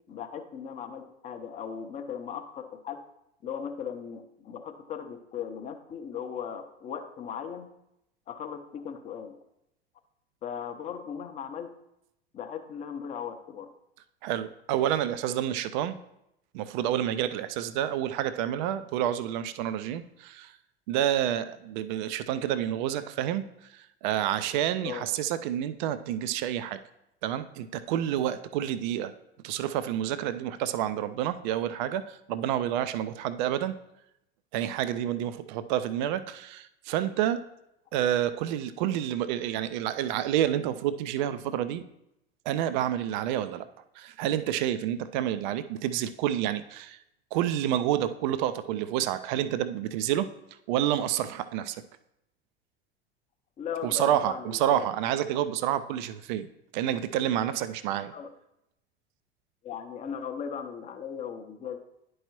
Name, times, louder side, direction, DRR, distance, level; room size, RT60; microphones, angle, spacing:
voice 1, 0.1-3.0 3.4-7.7 8.3-9.4 10.4-11.7 12.3-13.7 24.8-25.1 53.6-54.9 58.1-58.3 59.6-61.8, left 7 dB, 20° left, 7 dB, 0.6 m, -38 dB
voice 2, 14.2-16.0 16.5-20.5 20.9-23.5 23.7-26.8 27.2-29.1 29.4-33.8 34.5-37.4 37.9-41.8 42.5-43.7 44.0-47.0 47.3-50.3 50.7-51.8 53.8-56.5 56.7-58.1, right 11 dB, 50° right, 12 dB, 0.4 m, -29 dB
10.5 x 4.7 x 3.0 m, 0.83 s
figure-of-eight pair, 80°, 32 cm